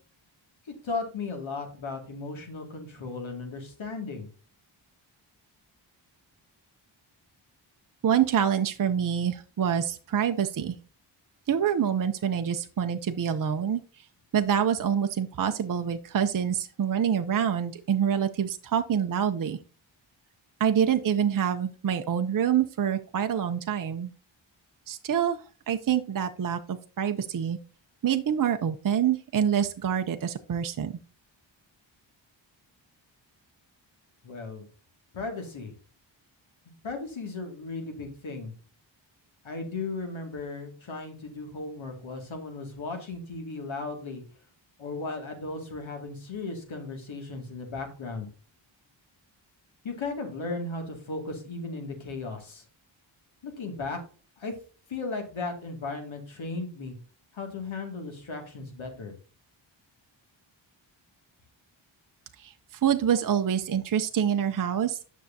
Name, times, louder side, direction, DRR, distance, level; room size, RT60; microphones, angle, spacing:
voice 1, 0.7-4.3 34.2-34.7 35.1-35.7 36.8-38.5 39.4-44.2 44.8-48.3 49.8-52.6 53.4-54.0 54.4-54.5 54.9-57.0 57.3-59.1, left 3 dB, 80° left, 3 dB, 2.3 m, -36 dB
voice 2, 8.0-10.8 11.5-13.8 14.3-19.6 20.6-24.1 24.9-25.4 25.7-27.6 28.0-30.9 62.4-62.5 62.8-65.1, right 8 dB, 45° right, 7 dB, 0.5 m, -26 dB
9.3 x 6.3 x 2.7 m, 0.37 s
wide cardioid pair, 160°, 47 cm